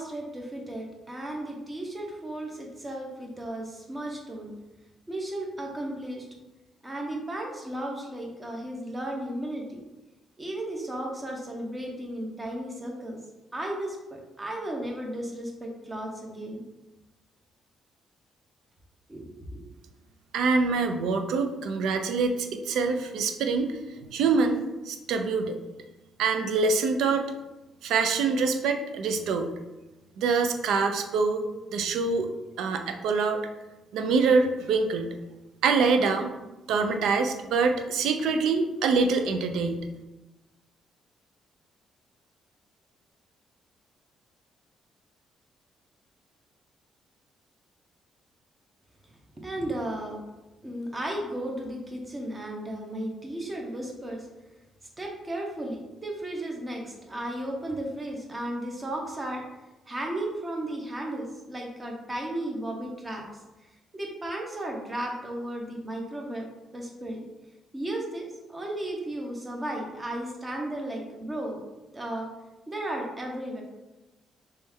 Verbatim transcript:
straight to fit it, and the t-shirt folds itself with a smudge tone. Mission accomplished. And the pants slouch like uh, he's learned humility. Even the socks are celebrating in tiny circles. I whispered, I will never disrespect clothes again. And my wardrobe congratulates itself, whispering, human stubborn. And lesson taught, fashion respect restored. The scarves bow, the shoe uh, apolloed, the mirror winkled. I lay down, traumatized but secretly a little entertained. And uh, mm, I go to the kitchen and uh, my t shirt whispers, step carefully, the fridge is next. I open the fridge and the socks are hanging from the handles like a tiny bobby traps. The pants are draped over the microwave, whispering, use this only if you survive. I stand there like, bro, uh, there are everywhere.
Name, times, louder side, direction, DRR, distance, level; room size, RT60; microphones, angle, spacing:
voice 1, 0.0-4.5 5.1-6.3 6.8-9.8 10.4-13.2 13.5-16.6 19.1-19.6 49.4-50.2 50.6-54.3 55.0-59.4 59.9-63.3 63.9-66.5 66.7-67.2 67.7-71.6 71.9-72.3 72.7-73.6, right 1 dB, 20° right, 0 dB, 0.9 m, -34 dB
voice 2, 20.3-24.6 24.9-25.5 26.2-27.2 27.8-29.5 30.2-31.4 31.7-32.3 32.6-33.4 33.9-35.1 35.6-36.3 36.7-39.8, right 4 dB, 80° right, 6 dB, 0.4 m, -25 dB
3.2 x 3.1 x 3.5 m, 1.0 s
cardioid pair, 90°, 0 cm